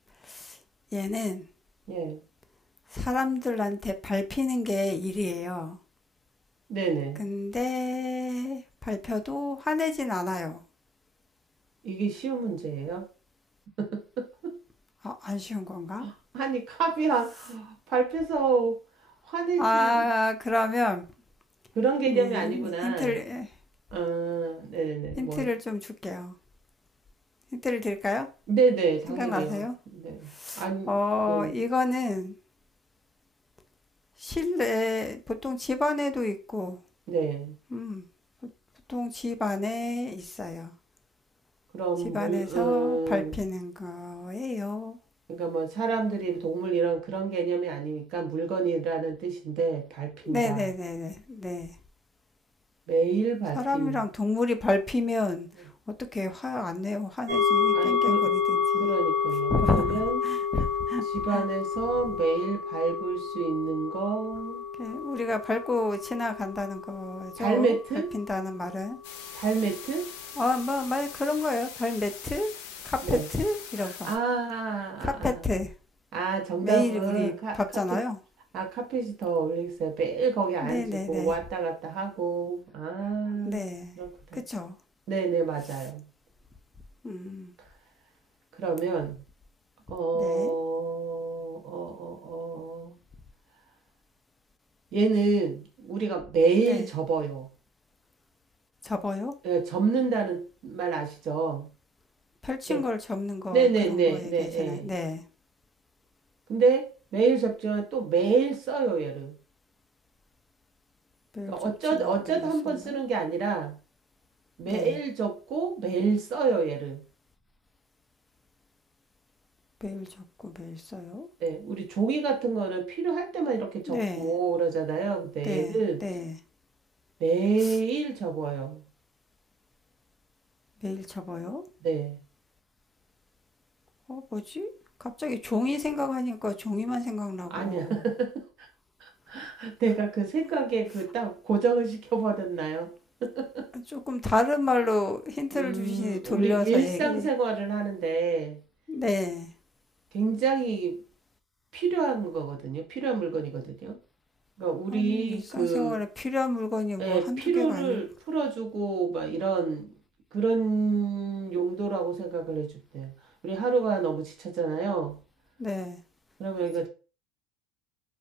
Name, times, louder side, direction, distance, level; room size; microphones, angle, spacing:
voice 1, 0.2-0.6 0.9-1.5 2.9-5.8 7.2-10.6 15.0-16.1 19.6-21.1 22.0-23.5 25.2-26.3 27.5-28.3 29.1-29.8 30.3-32.3 34.2-36.8 37.7-38.1 38.9-40.7 42.1-45.0 50.2-51.8 53.5-58.9 59.5-61.0 61.3-61.4 64.8-69.0 70.4-72.6 72.8-74.1 75.0-75.7 76.6-78.2 80.6-81.4 83.4-84.0 84.3-84.8 87.0-87.5 90.1-90.6 96.6-96.9 98.8-99.3 102.4-105.2 111.3-113.0 114.6-115.0 119.8-121.3 123.9-124.3 125.4-126.4 127.6-127.8 130.8-131.6 134.1-134.7 135.0-138.0 143.7-147.3 148.9-149.5 154.9-158.0 165.6-166.0, left 2 dB, 10° left, 0.4 m, -30 dB
voice 2, 1.9-2.2 6.7-7.2 11.8-13.1 13.8-14.5 16.0-18.8 19.3-19.9 21.8-23.2 23.9-25.5 28.5-29.6 29.9-31.0 31.3-31.6 37.1-37.5 41.7-43.3 45.3-50.7 52.9-54.0 57.3-58.3 58.8-60.2 61.1-64.6 67.4-68.1 69.3-70.1 73.0-73.2 74.0-75.3 76.1-77.6 77.9-78.0 78.5-83.7 84.0-84.4 85.1-86.0 88.6-89.2 89.9-92.9 94.9-97.5 99.4-101.7 102.7-102.8 103.5-104.9 106.5-109.3 111.5-113.8 114.6-117.0 121.4-126.0 127.2-128.8 131.8-132.2 137.5-138.7 139.0-142.9 143.2-143.7 145.5-148.6 150.1-151.0 151.7-154.0 154.6-156.0 157.0-159.9 160.3-163.1 163.4-165.2 166.4-166.9, right 5 dB, 50° right, 0.7 m, -28 dB
sound 1, 57.3-68.9 69.3-69.4, left 6 dB, 80° right, 0.8 m, -29 dB
sound 2, 69.0-74.2, left 8 dB, 80° left, 0.4 m, -42 dB
2.4 x 2.2 x 2.5 m
supercardioid pair, 115°, 0 cm